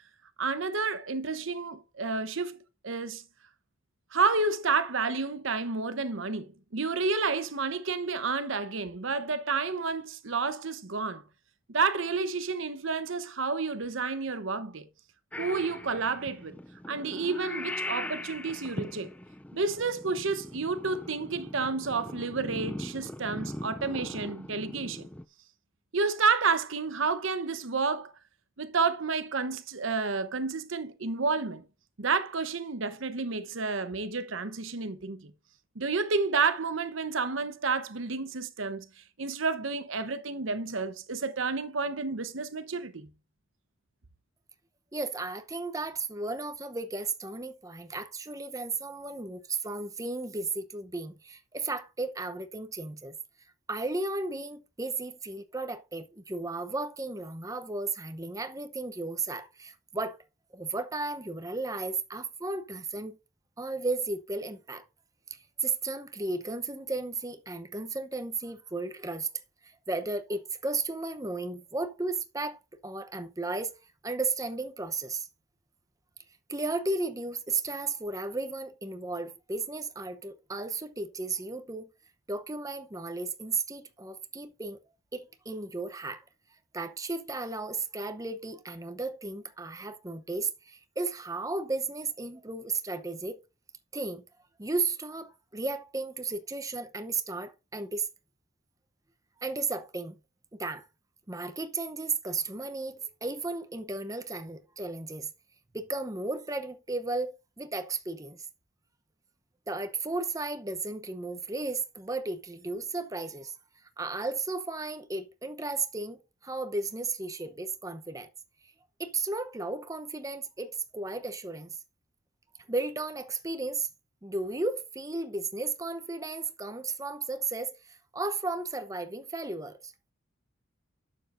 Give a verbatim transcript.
Another interesting uh, shift is how you start valuing time more than money. You realize money can be earned again, but the time once lost is gone. That realization influences how you design your workday, who you collaborate with, and even which opportunities you reject. Business pushes you to think in terms of leverage, systems, automation, delegation. You start asking, how can this work without my const- uh, consistent involvement? That question definitely makes a major transition in thinking. Do you think that moment when someone starts building systems instead of doing everything themselves is a turning point in business maturity? Yes, I think that's one of the biggest turning point. Actually, when someone moves from being busy to being effective, everything changes. Early on, being busy feel productive. You are working long hours, handling everything yourself. But over time, you realize effort doesn't always equal impact. System create consistency and consultancy build trust. Whether it's customer knowing what to expect or employees understanding process. Clarity reduces stress for everyone involved. Business art also teaches you to document knowledge instead of keeping it in your head. That shift allows scalability. Another thing I have noticed is how business improves strategic think. You stop reacting to situation and start antis- Antisepting them. Market changes, customer needs, even internal chal- challenges become more predictable with experience. The foresight doesn't remove risk, but it reduces surprises. I also find it interesting how business reshapes confidence. It's not loud confidence, it's quiet assurance built on experience. Do you feel business confidence comes from success or from surviving failures?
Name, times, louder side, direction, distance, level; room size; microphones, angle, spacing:
voice 1, 0.4-2.6 2.8-3.2 4.1-11.2 11.7-14.9 15.4-16.6 16.9-19.1 19.5-25.1 25.9-28.1 28.6-31.6 32.0-35.3 35.8-38.9 39.2-43.1, right 4 dB, 75° right, 0.9 m, -30 dB
Purr / Meow, 15.3-25.3, left 1 dB, 5° left, 0.4 m, -40 dB
voice 2, 44.9-53.1 53.7-60.2 60.5-63.2 63.6-64.8 65.3-69.3 69.6-73.7 74.0-75.3 76.5-81.9 82.3-84.8 85.1-86.2 86.7-93.4 93.9-94.2 94.6-98.1 99.4-100.2 100.6-100.9 101.3-105.3 105.7-108.5 109.7-113.5 114.0-118.3 119.0-121.8 122.7-123.9 124.2-129.9, right 3 dB, 15° right, 0.8 m, -34 dB
11.5 x 7.8 x 2.6 m
head